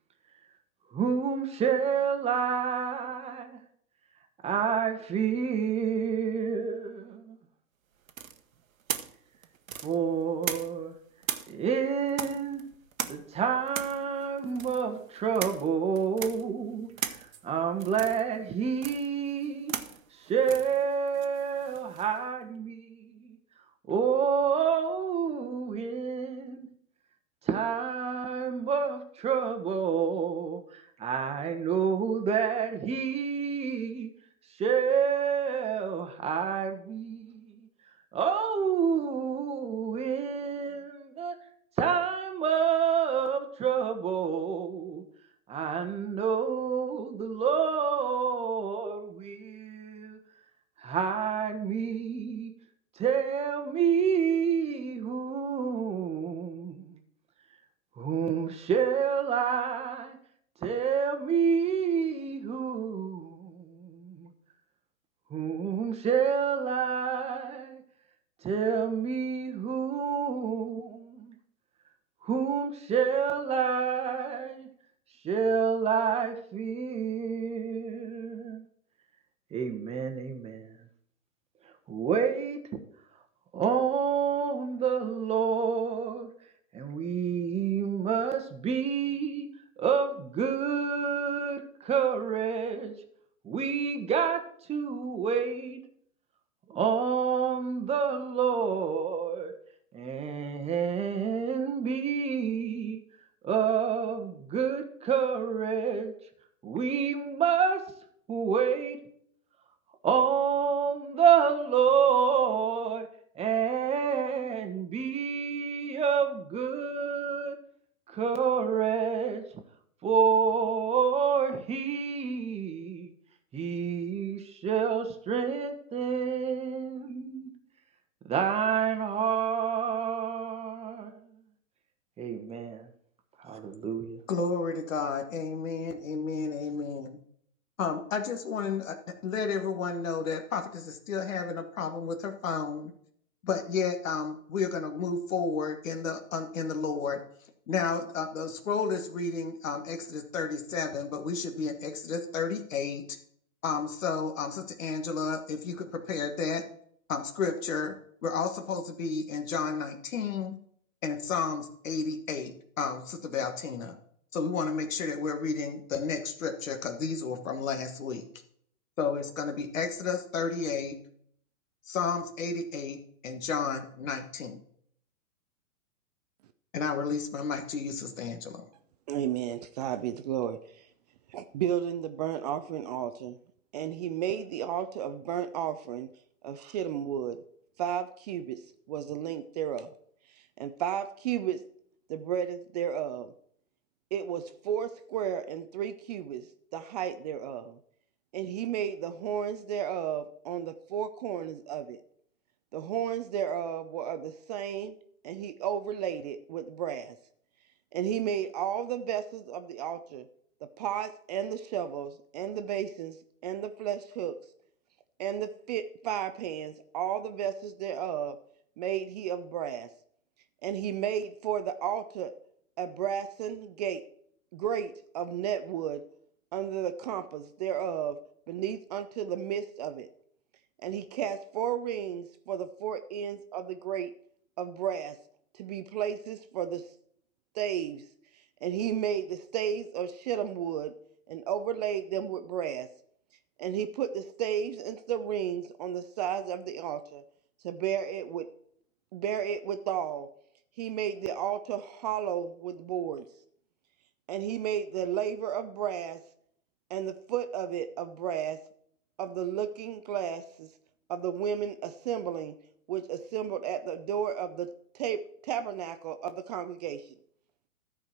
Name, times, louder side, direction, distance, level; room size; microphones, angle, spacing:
voice 1, 0.9-3.6 4.4-7.4 9.8-10.9 11.5-12.6 13.0-17.2 17.4-19.7 20.3-23.4 23.9-26.7 27.4-34.1 34.6-37.7 38.1-41.4 41.8-45.0 45.5-50.2 50.8-52.5 53.0-57.0 58.0-60.2 60.6-64.3 65.3-67.8 68.4-71.3 72.2-74.7 75.2-78.6 79.5-80.8 81.9-82.6 83.5-86.3 86.7-89.5 89.8-92.9 93.4-95.8 96.7-99.5 99.9-103.0 103.4-106.1 106.6-107.8 108.3-109.0 110.0-113.1 113.4-117.5 118.1-119.4 120.0-123.1 123.5-127.5 128.3-131.3 132.2-132.9 133.4-134.2, right 7 dB, 15° right, 1.1 m, -28 dB
sound 1, 8.1-10.9 11.2-22.2, right 8 dB, 70° right, 1.1 m, -38 dB
voice 2, 134.3-137.2 137.8-142.9 143.4-147.2 147.7-153.2 153.6-156.6 157.1-157.9 158.2-160.6 161.0-164.0 164.3-168.2 169.0-171.0 171.9-174.6 176.7-178.7, left 5 dB, 65° left, 1.6 m, -32 dB
voice 3, 179.1-180.9 181.3-183.4 183.7-186.1 186.4-187.4 187.8-188.6 188.9-189.9 190.6-191.6 192.1-193.3 194.1-197.8 198.3-202.0 202.7-204.9 205.2-207.2 207.9-210.3 210.8-213.2 213.4-214.4 215.2-218.4 218.8-219.9 220.6-222.3 222.8-224.0 224.5-226.0 226.5-228.2 228.5-230.1 230.8-234.1 234.6-235.2 235.6-236.9 237.5-238.0 238.6-240.9 241.3-242.9 243.6-247.2 247.6-248.5 249.1-250.3 250.8-253.3 254.3-256.2 256.9-258.6 259.2-260.7 261.1-262.6 262.9-264.7 264.9-267.1, right 9 dB, 30° right, 0.5 m, -33 dB
13.0 x 4.9 x 6.0 m
hypercardioid pair, 120°, 42 cm